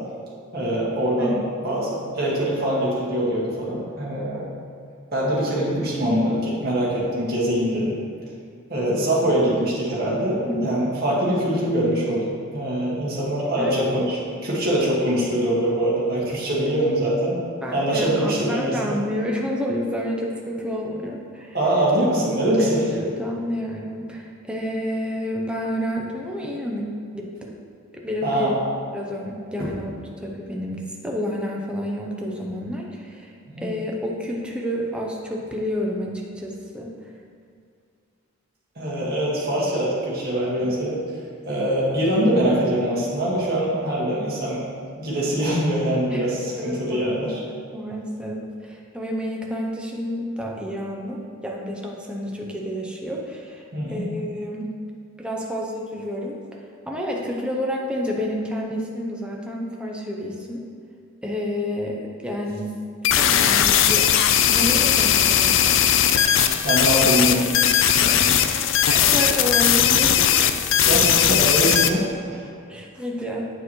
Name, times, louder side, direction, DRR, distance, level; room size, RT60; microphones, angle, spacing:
voice 1, 0.5-1.4 1.6-4.5 5.1-8.0 8.7-17.4 17.7-19.0 21.5-22.9 28.2-28.6 29.6-29.7 33.5-33.6 38.8-41.0 41.5-44.6 45.0-47.4 53.7-54.1 66.6-67.4 68.8-69.3 70.8-72.4, right 1 dB, 50° right, -6 dB, 1.9 m, -23 dB
voice 2, 17.6-21.6 22.6-27.6 27.9-28.5 28.9-29.9 30.2-33.3 33.6-36.9 46.1-54.7 55.2-56.4 56.9-60.6 61.2-62.7 63.0-64.2 64.5-65.8 68.0-70.3 72.7-73.5, equal, 5° right, -2 dB, 0.7 m, -29 dB
sound 1, 63.0-71.9, left 9 dB, 70° left, 0.4 m, -18 dB
8.2 x 6.9 x 3.1 m, 2.3 s
head